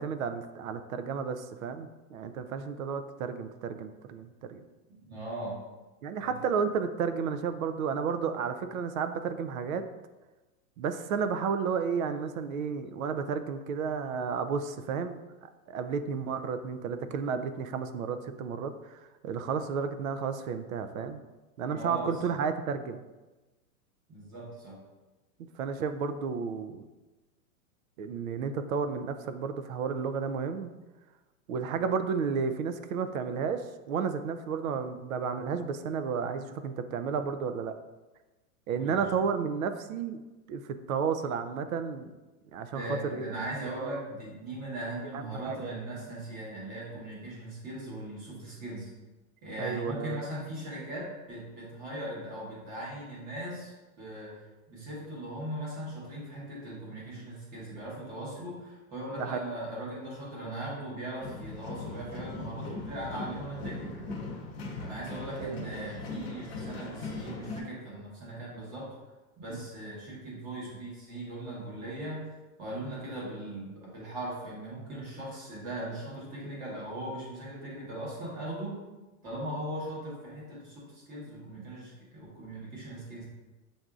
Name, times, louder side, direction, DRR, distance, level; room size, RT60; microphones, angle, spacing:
voice 1, 0.0-4.6 6.0-9.8 10.8-15.2 15.7-21.2 21.6-23.0 25.4-26.9 28.0-30.7 31.5-37.7 38.7-40.2 40.5-42.1 42.5-43.3 43.8-43.9 45.1-45.7 49.6-50.2 59.2-59.4 65.4-65.6, right 6 dB, 70° right, 10 dB, 0.5 m, -32 dB
voice 2, 5.0-5.6 6.2-6.3 21.7-22.3 24.1-24.8 38.7-39.1 42.7-48.9 49.4-54.4 54.7-64.0 64.8-68.9 69.4-72.2 72.6-78.8 79.2-83.3, right 1 dB, 20° right, -5 dB, 1.0 m, -39 dB
sound 1, 61.2-67.6, left 3 dB, 45° left, 0.9 m, -39 dB
7.5 x 2.6 x 2.3 m, 1.1 s
supercardioid pair, 170°, 44 cm